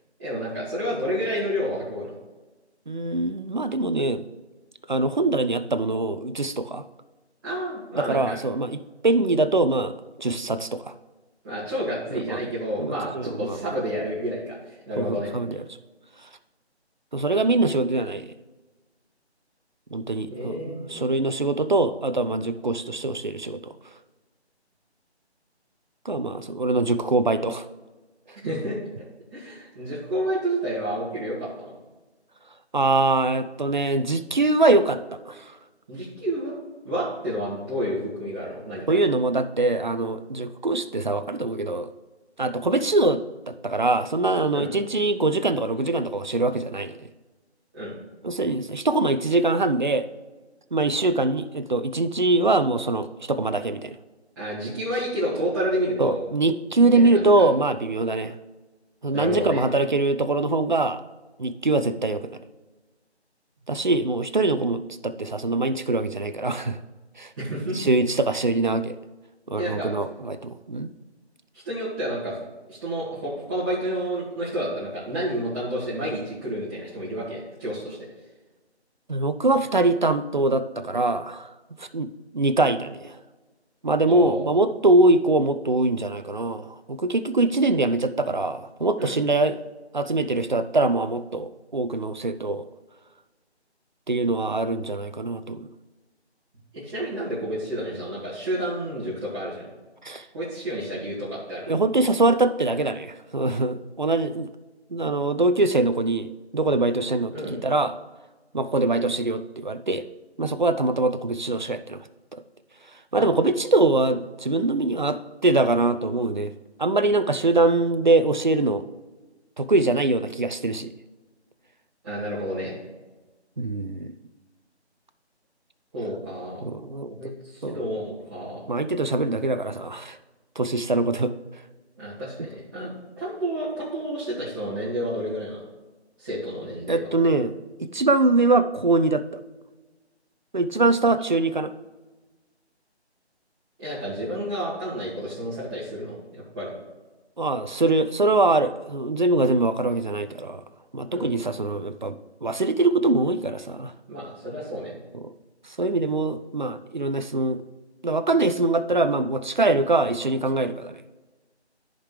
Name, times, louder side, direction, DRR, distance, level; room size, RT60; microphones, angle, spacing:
voice 1, 0.2-2.1 7.4-8.4 11.4-15.3 20.3-21.0 28.4-28.8 29.3-31.7 35.9-36.5 36.8-39.0 44.5-44.7 47.7-47.9 54.4-56.2 56.8-57.3 59.1-59.6 67.4-67.8 69.6-69.9 71.6-72.4 72.7-78.0 84.0-84.4 89.0-89.1 96.7-99.7 100.3-101.7 107.3-107.6 113.1-113.2 122.0-122.7 125.9-126.6 127.1-128.7 132.0-132.9 133.2-135.6 136.2-137.1 143.8-146.7 151.1-151.3 154.1-155.0, equal, 20° right, -12 dB, 2.1 m, -30 dB
voice 2, 2.9-4.3 4.9-6.8 7.9-9.9 10.2-10.9 12.1-12.4 12.8-13.6 15.0-15.7 17.1-18.3 19.9-23.6 26.1-27.7 32.7-35.0 35.3-35.5 38.9-41.9 42.4-43.2 43.5-47.0 48.2-50.1 50.7-53.9 56.0-58.3 59.0-61.0 61.4-62.2 63.7-66.8 67.2-67.3 67.7-69.0 69.5-70.9 79.1-81.5 81.8-83.2 83.8-89.6 89.9-92.7 94.1-95.7 100.0-100.3 101.7-104.5 104.9-107.9 108.5-110.0 110.4-112.0 113.1-116.5 116.8-118.8 119.6-120.9 123.6-124.1 126.6-127.1 127.6-127.8 128.7-130.2 130.6-131.3 136.9-137.5 137.8-139.2 140.5-141.7 147.4-150.6 150.9-152.2 152.4-153.9 155.2-155.3 155.7-157.6 158.0-161.0, right 2 dB, 45° right, 11 dB, 0.5 m, -23 dB
14.0 x 5.1 x 3.3 m, 1.2 s
figure-of-eight pair, 165°, 34 cm